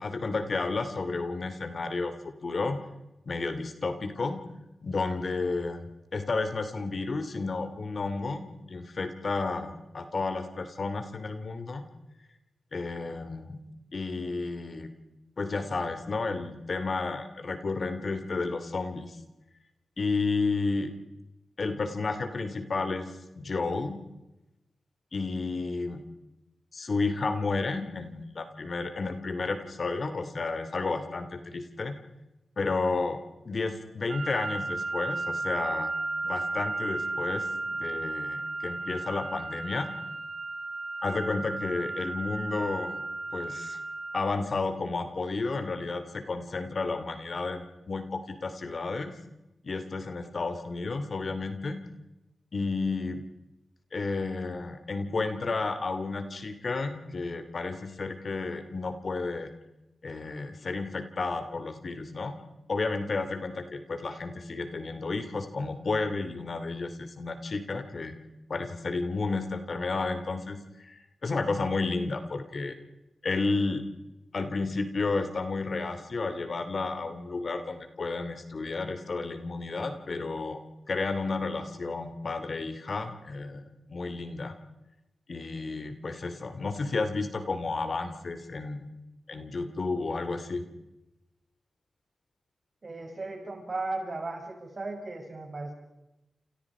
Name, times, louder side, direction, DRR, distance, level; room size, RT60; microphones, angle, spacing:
voice 1, 0.0-2.8 3.3-4.5 4.8-5.8 6.1-11.9 12.7-13.6 13.9-14.9 15.4-19.2 20.0-20.9 21.6-23.1 23.3-24.0 25.1-26.0 26.7-32.0 32.6-33.2 33.4-36.0 36.2-39.9 41.0-43.0 43.3-43.8 44.1-49.2 49.6-51.9 52.5-53.2 53.9-59.5 60.0-62.3 62.7-68.1 68.5-72.7 73.2-73.8 74.3-83.6 83.9-84.6 85.3-88.9 89.3-90.6, left 3 dB, 55° left, 9 dB, 2.7 m, -32 dB
sound 1, 34.1-44.2, right 2 dB, 65° right, 4.9 m, -34 dB
voice 2, 92.8-95.7, right 2 dB, 45° right, 2 dB, 7.2 m, -36 dB
29.5 x 28.0 x 5.0 m, 0.95 s
cardioid pair, 55°, 0 cm